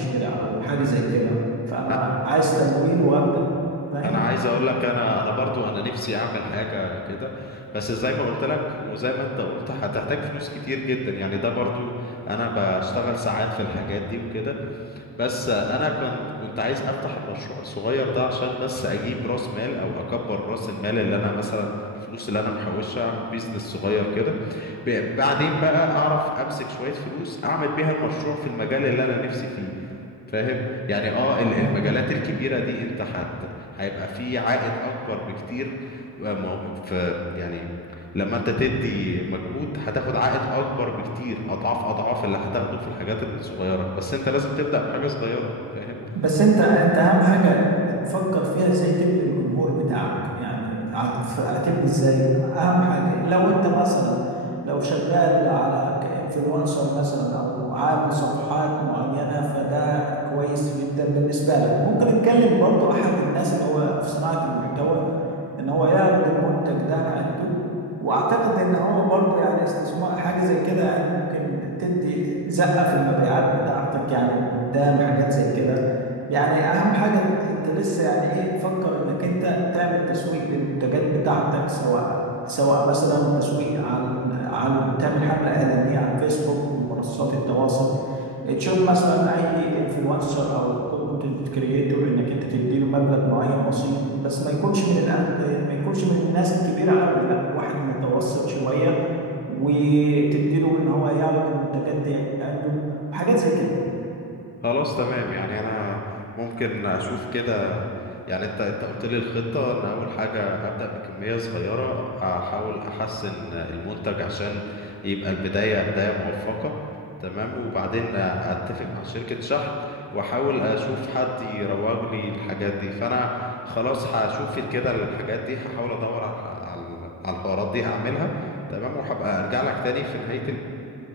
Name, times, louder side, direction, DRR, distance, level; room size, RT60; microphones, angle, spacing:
voice 1, 0.0-1.4 1.7-3.5 3.9-4.1 31.4-31.7 46.1-54.2 54.6-65.2 65.6-67.5 68.0-76.0 76.3-99.1 99.5-102.7 103.1-103.8, right 2 dB, 85° right, -1 dB, 1.3 m, -21 dB
voice 2, 4.0-14.7 15.2-21.7 22.0-29.9 30.3-33.3 33.7-37.7 38.0-45.5 45.7-46.0 104.6-107.9 108.3-116.7 117.2-130.6, left 2 dB, 25° left, 2 dB, 0.7 m, -26 dB
10.5 x 4.2 x 4.4 m, 2.8 s
wide cardioid pair, 95°, 40 cm